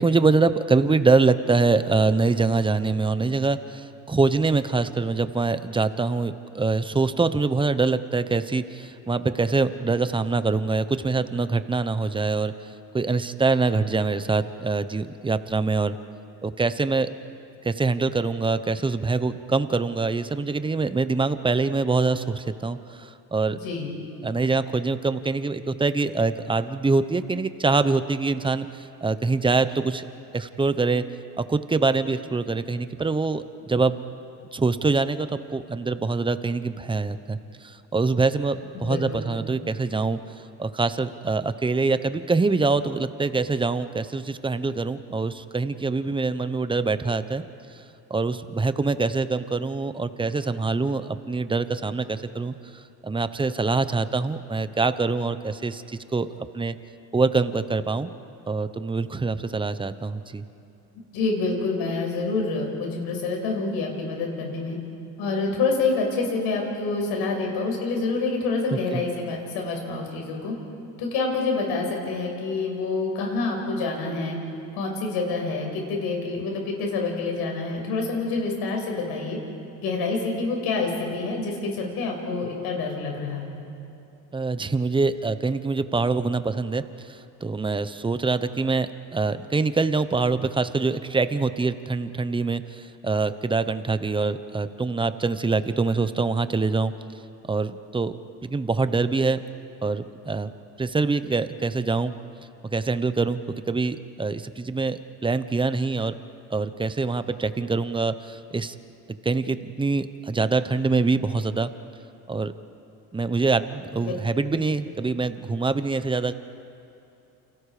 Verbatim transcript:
मुझे बहुत ज़्यादा कभी-कभी डर लगता है अ, नई जगह जाने में और नई जगह खोजने में ख़ासकर मैं जब मैं जाता हूँ अ, सोचता हूँ तो मुझे बहुत ज़्यादा डर लगता है कैसी वहाँ पे कैसे डर का सामना करूँगा या कुछ मेरे साथ ना घटना ना हो जाए और कोई अनिश्चितता ना घट जाए मेरे साथ अ, जी यात्रा में और वो कैसे मैं कैसे हैंडल करूँगा, कैसे उस भय को कम करूँगा, ये सब मुझे कहीं न कहीं मे मेरे दिमाग में पहले ही मैं बहुत ज़्यादा सोच लेता हूँ और अ, नई जगह खोजने में कम कहीं न कहीं एक होता है कि अ, एक आदत भी होती है, कहीं न कहीं चाह भी होती है कि इंसान अ, कहीं जाए तो कुछ एक्सप्लोर करे और खुद के बारे में भी एक्सप्लोर करे कहीं न कहीं। पर वो जब आप सोचते हो जाने का तो आपको अंदर बहुत ज़्यादा कहीं न कहीं भय आ जाता है और उस भय से मैं बहुत ज़्यादा परेशान होता हूँ कि कैसे जाऊँ और ख़ासकर अ, अकेले या कभी कहीं भी जाओ तो लगता है कैसे जाऊँ, कैसे उस चीज़ को हैंडल करूँ और उस कहीं न कहीं अभी भी मेरे मन में वो डर बैठा रहता है और उस भय को मैं कैसे कम करूँ और कैसे सँभालूँ, अपनी डर का सामना कैसे करूँ? अ, मैं आपसे सलाह चाहता हूँ, मैं क्या करूँ और कैसे इस चीज़ को अपने ओवरकम क कर पाऊँ? अ, तो मैं बिल्कुल आपसे सलाह चाहता हूँ। जी। जी, बिल्कुल, मैं ज़रूर मुझे प्रसन्नता होगी आपकी मदद करने में और थोड़ा-सा एक अच्छे से मैं आपको सलाह दे पाऊँ, उसके लिए ज़रूरी है कि थोड़ा-सा ओके। गहराई से मैं समझ पाऊँ चीज़ों को। तो क्या आप मुझे बता सकते हैं कि वो कहाँ आपको जाना है? कौन-सी जगह है? कितनी देर के लिए मतलब कितने समय के लिए जाना है? थोड़ा-सा मुझे विस्तार से बताइए, गहराई से कि वो क्या स्थिति है, जिसके चलते आपको इतना डर लग रहा है? अ, जी मुझे अ, कहीं न कहीं मुझे पहाड़ों पे घूमना पसंद है, तो मैं सोच रहा था कि मैं अ, कहीं निकल जाऊँ पहाड़ों पे ख़ासकर जो एक ट्रैकिंग होती है ठंड ठंडी में अ, केदारकंठा की और अ, तुंगनाथ चंद्रशिला की, तो मैं सोचता हूँ वहाँ चले जाऊँ और तो लेकिन बहुत डर भी है और अ, प्रेशर भी कै कैसे जाऊँ और कैसे हैंडल करूँ क्योंकि कभी अ, ये सब चीज़ें मैं प्लान किया नहीं और और कैसे वहाँ पे ट्रैकिंग करूँगा इस कहीं न कहीं इतनी ज़्यादा ठंड में भी बहुत ज़्यादा और मैं मुझे आद वो बिल्कुल। हैबिट भी नहीं है, कभी मैं घूमा भी नहीं ऐसे ज़्यादा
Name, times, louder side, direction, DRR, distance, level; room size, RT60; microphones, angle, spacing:
voice 1, 0.0-16.0 16.4-17.1 17.6-23.6 24.2-30.0 30.3-31.0 31.4-34.0 34.5-40.2 40.6-47.4 48.1-56.8 57.1-58.1 58.5-60.4 68.7-69.0 84.3-96.9 97.5-98.2 98.4-99.4 99.8-100.5 100.8-102.1 102.7-103.4 103.7-106.2 106.5-108.7 109.2-111.7 112.3-112.5 113.1-116.3, right 3 dB, 15° right, 12 dB, 0.9 m, -24 dB
voice 2, 23.5-24.0 38.7-39.3 61.1-64.8 65.2-70.5 71.0-74.4 74.8-79.4 79.8-83.6 114.0-114.1 114.5-114.6, left 3 dB, 80° left, 1 dB, 6.4 m, -27 dB
29.5 x 28.5 x 5.1 m, 2.8 s
cardioid pair, 115°, 37 cm